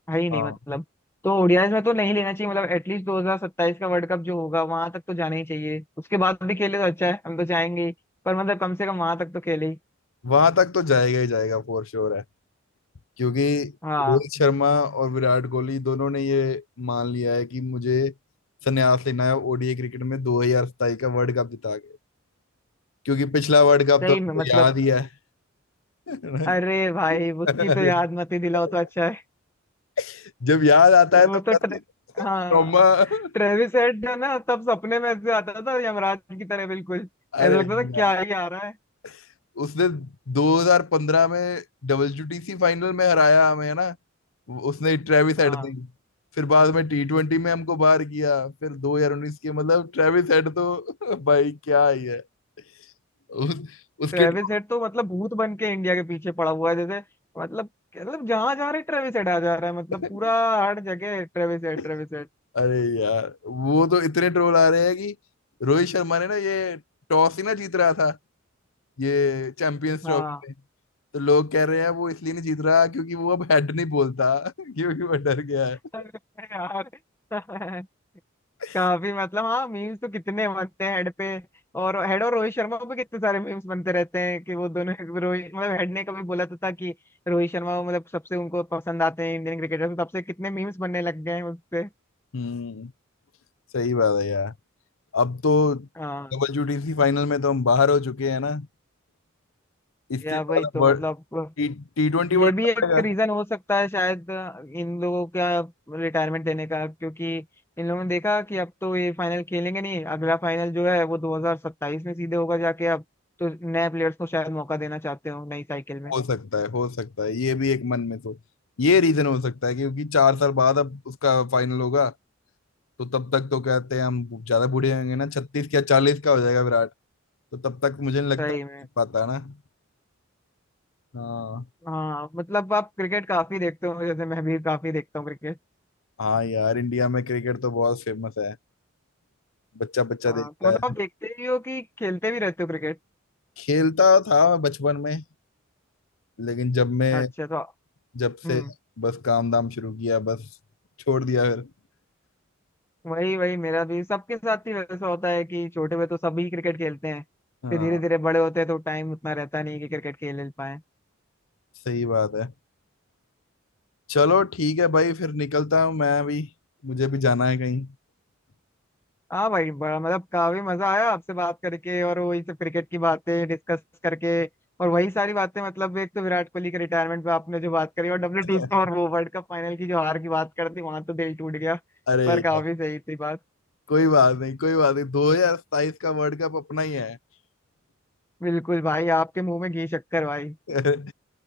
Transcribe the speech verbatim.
है ही नहीं हाँ। मतलब। तो ओडीआईस में तो नहीं लेना चाहिए, मतलब एटलीस्ट दो हज़ार सत्ताईस का वर्ल्ड कप जो होगा वहां तक तो जाना ही चाहिए, उसके बाद भी खेले तो अच्छा है, हम तो जाएंगे ही, पर मतलब कम से कम वहां तक तो खेले ही। वहां तक तो जाएगा ही जाएगा, फॉर श्योर है। क्योंकि हाँ रोहित शर्मा और विराट कोहली दोनों ने ये मान लिया है कि मुझे संन्यास लेना है ओडीआई क्रिकेट में दो हजार सताई का वर्ल्ड कप जिता के। क्योंकि पिछला वर्ल्ड कप तो सही में आपको मतलब। याद ही है। अरे भाई उसकी तो याद मत ही दिलाओ तो अच्छा है। जब याद आता है वो तो तो बस ट्रे, हाँ, ट्रॉमा। ट्रेविस हेड जो ना तब सपने में ऐसे आता था यमराज की तरह बिल्कुल, ऐसा अरे लगता था क्या ही आ रहा है। उसने दो हज़ार पंद्रह में डब्ल्यूटीसी फाइनल में हराया हमें, है ना, उसने ट्रेविस हेड ने। हाँ फिर बाद में टी ट्वेंटी में हमको बाहर किया, फिर दो हज़ार उन्नीस के, मतलब ट्रेविस हेड तो भाई क्या ही है। उस, उसके ट्रेविस हेड तो मतलब भूत बन के इंडिया के पीछे पड़ा हुआ है जैसे, मतलब मतलब जहां जा रहे ट्रेविस हेड आ जा रहा है, मतलब पूरा हर जगह ट्रेविस हेड ट्रेविस हेड। अरे यार वो तो इतने ट्रोल आ रहे हैं कि रोहित शर्मा ने ना ये टॉस ही ना जीत रहा था, ये चैंपियंस हाँ ट्रॉफी में। तो लोग कह रहे हैं वो इसलिए नहीं जीत रहा क्योंकि वो अब हेड नहीं बोलता क्योंकि वो डर गया है। अरे यार काफी मतलब, हाँ मीम्स तो कितने बनते हैं हेड पे, और हेड और रोहित शर्मा पे कितने सारे मीम्स बनते रहते हैं कि वो दोनों, रोहित मतलब हेड ने कभी बोला तो था कि रोहित शर्मा मतलब सबसे उनको पसंद आते हैं इंडियन क्रिकेटर, तो तब से कितने मीम्स बनने लग गए हैं उससे। हम्म। सही बात है यार। अब तो हाँ डब्ल्यूटीसी फाइनल में तो हम बाहर हो चुके हैं ना। इसके या वही तो बाद मतलब, टी टी ट्वेंटी ये वर्ल्ड भी कप एक आएगा। रीजन हो सकता है शायद इन लोगों का रिटायरमेंट देने का, क्योंकि इन लोगों ने देखा कि अब तो ये फाइनल खेलेंगे नहीं, अगला फाइनल जो है वो दो हज़ार सत्ताईस में सीधे होगा जाके अब, तो नए प्लेयर्स को शायद मौका देना चाहते हो नई साइकिल में। हो सकता है, हो सकता है, ये भी एक मन में तो ये रीजन हो सकता है क्योंकि चार साल बाद अब उसका फाइनल होगा। तो तब तक तो कहते हैं हम ज्यादा बूढ़े होंगे ना, छत्तीस या चालीस का हो जाएगा विराट। तो तब तक मुझे नहीं लगता सही में। पाता ना। हाँ। हाँ मतलब आप क्रिकेट काफी देखते हो, जैसे मैं भी काफी देखता हूँ क्रिकेट। हाँ यार इंडिया में क्रिकेट तो बहुत फेमस है, बच्चा बच्चा हाँ तो देखता मतलब आप है। देखते ही हो कि खेलते भी रहते हो क्रिकेट? खेलता था मैं बचपन में, लेकिन जब मैं अच्छा तो। जब से हम्म। बस काम धाम शुरू किया बस छोड़ दिया फिर। वही वही मेरा भी सबके साथ ही वैसा होता है कि छोटे में तो सभी क्रिकेट खेलते हैं, फिर धीरे हाँ धीरे बड़े होते हैं तो टाइम उतना रहता नहीं कि क्रिकेट खेल पाए। सही बात है। चलो ठीक है भाई, फिर निकलता हूँ मैं भी, मुझे भी जाना है कहीं। हाँ भाई बड़ा मतलब काफी मजा आया आपसे बात करके, और वही सब क्रिकेट की बातें डिस्कस करके, और वही सारी बातें मतलब एक तो विराट कोहली के रिटायरमेंट पे आपने जो बात करी, और डब्ल्यूटीसी और वो वर्ल्ड कप फाइनल की जो हार की बात कर दी वहां तो दिल टूट गया, अरे पर यार काफी सही थी बात। कोई बात नहीं, कोई बात नहीं, दो हजार सताइस का वर्ल्ड कप अपना ही है। बिल्कुल भाई, आपके मुंह में घी शक्कर भाई।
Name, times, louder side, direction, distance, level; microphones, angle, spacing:
voice 1, 0.1-0.8 1.2-5.8 6.1-7.9 8.2-9.8 13.8-14.2 24.0-24.6 26.4-29.2 31.2-31.6 32.1-32.7 33.3-37.1 37.4-38.7 45.4-45.6 54.1-57.0 57.3-62.3 70.0-70.4 75.9-76.0 76.4-76.9 77.3-77.9 78.7-81.4 81.7-86.9 87.3-91.9 96.0-96.3 100.2-101.5 102.3-107.4 107.8-113.0 113.4-116.1 128.4-128.8 131.8-135.5 140.3-142.9 147.1-147.7 148.4-148.7 153.0-157.2 157.7-160.8 169.3-174.5 174.8-181.8 182.3-183.4 188.4-190.5, left 1 dB, 10° left, 1.1 m, -26 dB
voice 2, 10.2-12.2 13.2-13.7 14.1-18.1 18.7-21.8 23.1-24.2 24.4-25.1 26.1-26.5 27.1-27.9 30.0-31.8 32.2-33.3 37.3-38.0 39.0-39.1 39.6-44.0 44.5-45.9 46.4-52.2 53.3-53.7 54.0-54.3 61.8-61.9 62.5-65.1 65.6-66.8 67.1-68.2 69.0-70.5 71.1-75.8 78.6-78.7 92.3-92.9 93.7-94.5 95.1-95.9 96.3-98.7 100.1-101.0 101.6-102.5 102.8-103.0 116.1-118.4 118.8-122.1 123.0-126.9 127.5-128.6 129.0-129.5 131.1-131.6 136.2-138.6 139.8-140.8 143.6-145.2 146.4-147.3 148.1-150.4 151.1-151.7 157.6-158.0 161.9-162.5 164.1-166.5 166.8-167.9 178.5-178.7 182.1-182.4 183.9-187.2 190.7-191.1, left 4 dB, 85° left, 0.8 m, -22 dB
head